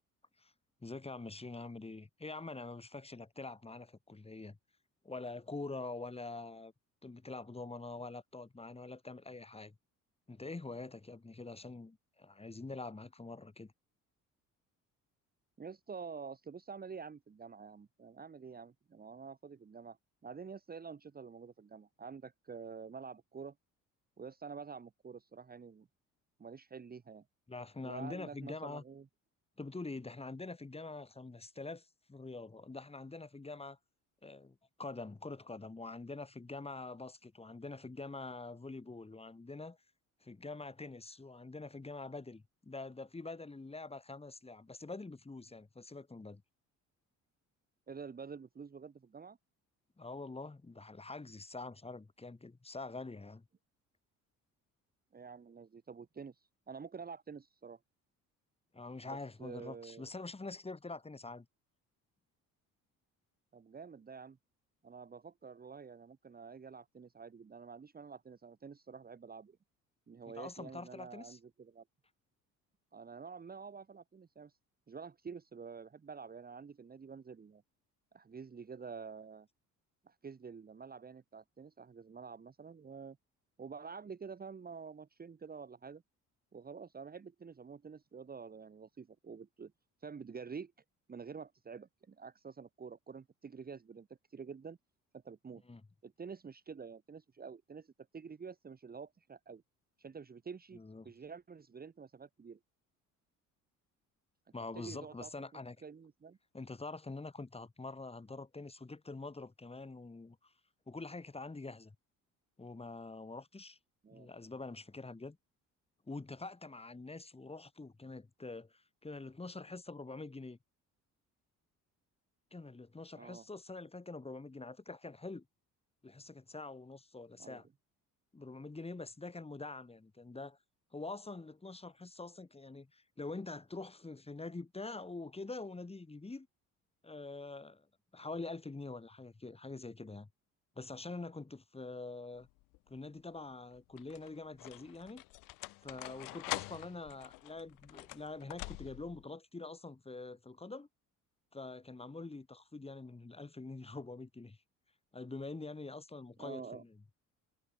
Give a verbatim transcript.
ازيك يا عم شيرين؟ عامل ايه؟ ايه يا عم، انا ما بشوفكش لا بتلعب معانا في الكلية ولا كورة ولا بتلعب دومنة ولا بتقعد معانا ولا بتعمل اي حاجة. انت ايه هواياتك يا ابني كده؟ عشان عايزين نلعب معاك في مرة كده. يا اسطى، اصل بص اعمل ايه يا عم في الجامعه يا عم فاهم؟ اعمل ايه يا عم في الجامعه وانا فاضي في الجامعه؟ بعدين يا اسطى ايه الانشطه اللي موجوده في الجامعه عندك؟ آه، ملعب الكوره. ويا اسطى انا بتعب من الكوره الصراحه يعني، وماليش حل ليها يعني. لا احنا عندنا في وعندك مثلا الجامعة. ايه؟ انت بتقول ايه؟ ده احنا عندنا في الجامعة خمسة آلاف رياضة. ده احنا عندنا في الجامعة آه، قدم، كرة قدم، وعندنا في الجامعة باسكت، وعندنا في الجامعة فولي بول، وعندنا في الجامعة تنس، وعندنا في الجامعة بدل. ده ده في بدل اللعبة خمس لعب بس بدل بفلوس يعني، فسيبك من بدل. ايه ده البدل بفلوس بجد في الجامعه؟ اه والله، ده الحجز الساعة مش عارف بكام كده، الساعة غالية يعني. ايه يا عم الناس دي؟ طب والتنس انا ممكن العب تنس الصراحه. اه مش بس عارف، ما جربتش، آه، بس انا بشوف ناس كتير بتلعب تنس عادي. طب جامد ده يا عم. انا بفكر والله يعني ممكن اجي العب تنس عادي جدا، انا ما عنديش مانع العب تنس، انا تنس الصراحه بحب العبه يعني. من انت هواياتي اصلا يعني بتعرف ان تلعب انا تنس؟ انزل كده. انا نوعا ما اه بعرف العب تنس يعني، بس مش بلعب كتير، بس ب- بحب العب يعني. انا عندي في النادي بنزل احجز لي كده، احجز لي الملعب يعني بتاع التنس، احجز ملعب مثلا و... وبلعب لي كده فاهم، ماتشين كده ولا حاجه. وخلاص انا بحب التنس عموما، التنس رياضه يعني لطيفه وبت... فاهم بتجريك من غير ما بتتعبك يعني، عكس مثلا الكوره الكوره انت بتجري فيها سبرنتات كتيره جدا فانت بتموت. امم. التنس مش كده يعني، التنس مش قوي، التنس انت بتجري فيه بس مش اللي هو بتحرق قوي، عشان انت مش بتمشي، بالظبط. مش بتعمل سبرنت مسافات كبيره. ما انت هو بتجري بالظبط، تقعد بس انا تعصر انا كده يمين وشمال. انت تعرف ان انا كنت هتمرن هتدرب تنس وجبت المضرب كمان و... وكل حاجه كانت عندي جاهزه، وما ما رحتش اه. لاسباب انا مش فاكرها بجد. واتفقت مع الناس ورحت، وكانت كان ال اتناشر حصه ب اربعمية جنيه. كان ال اتناشر اه. حصه السنه اللي فاتت كانوا ب اربعمية جنيه على فكره، كان حلو. الحصه كانت ساعه ونص ولا ساعه ايوه. ب اربعمية جنيه، بس ده كان مدعم يعني، كان ده هو اصلا ال اتناشر حصه اصلا كان يعني لو انت هتروح في, في نادي بتاع وكده ونادي كبير آه، حوالي الف جنيه ولا حاجه كده، حاجه زي كده يعني. بس عشان انا كنت في في النادي تبع كليه، نادي جامعه الزقازيق يعني. ف وكنت اصلا انا لاعب لاعب هناك، كنت جايب لهم بطولات كتيره اصلا في في القدم. فكان معمول لي تخفيض يعني من ال الف جنيه ل اربعمية جنيه بما اني يعني اصلا اه. مقيد في اه. النادي.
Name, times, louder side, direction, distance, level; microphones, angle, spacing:
voice 1, 0.8-4.6 5.0-6.7 7.0-9.8 10.3-13.7 27.5-28.8 29.6-33.8 34.2-39.8 40.2-46.4 50.0-53.5 58.7-61.5 70.4-71.4 95.7-95.8 100.7-101.1 104.5-105.8 106.5-110.5 110.9-112.0 112.6-113.8 114.1-115.4 116.1-120.6 122.5-125.5 126.0-127.6 128.3-130.6 130.9-136.5 137.0-137.9 138.1-140.3 140.8-142.5 142.9-145.2 145.8-150.9 151.5-154.6 155.1-156.9, left 3 dB, 20° left, 3.7 m, -45 dB
voice 2, 15.6-20.0 20.2-23.5 24.2-25.9 26.4-27.2 27.8-29.1 47.9-49.4 55.1-57.8 59.0-60.1 63.5-64.4 64.8-69.6 70.1-71.8 72.9-74.5 74.9-77.6 78.1-79.5 80.0-83.2 83.6-86.0 86.5-89.7 90.0-90.7 91.1-94.1 94.3-94.8 95.1-95.6 96.0-99.6 100.0-102.6 104.7-105.3 105.8-106.4 114.0-114.3 123.1-123.5 127.4-127.6 156.4-156.8, right 5 dB, 25° right, 1.4 m, -48 dB
sound 1, 142.4-142.9 143.7-149.2, left 23 dB, 80° left, 0.5 m, -45 dB
cardioid pair, 85°, 33 cm